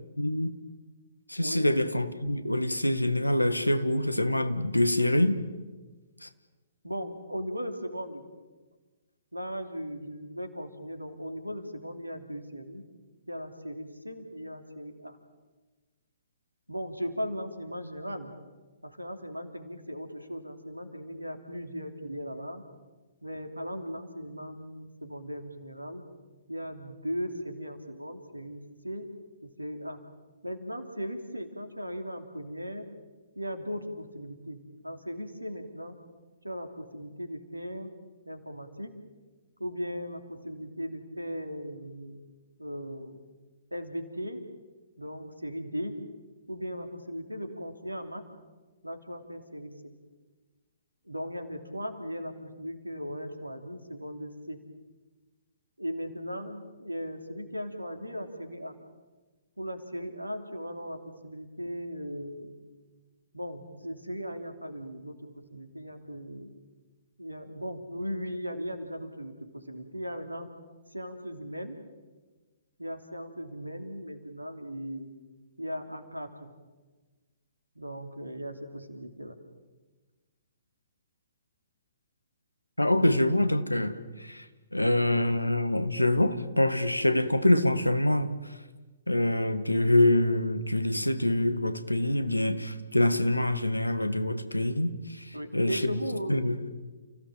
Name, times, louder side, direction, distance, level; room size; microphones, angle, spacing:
voice 1, 0.2-0.5 1.3-5.4 6.2-6.3 82.8-84.5 84.7-88.6 89.1-95.8 96.3-96.6, left 1 dB, 90° left, 1.7 m, -25 dB
voice 2, 6.8-8.3 9.3-12.8 13.3-15.2 16.7-18.3 18.8-22.6 23.2-26.0 26.5-29.1 29.4-30.0 30.4-32.9 33.3-36.0 36.4-37.9 38.3-39.0 39.6-42.2 42.6-43.2 43.7-44.4 45.0-46.0 46.5-48.3 48.8-49.9 51.0-54.6 55.8-58.8 59.6-62.5 63.3-66.5 67.2-70.5 70.9-71.8 72.8-75.1 75.6-76.5 77.7-79.4 95.3-96.6, equal, 90° right, 3.0 m, -38 dB
29.5 x 16.5 x 7.6 m
figure-of-eight pair, 120°, 0 cm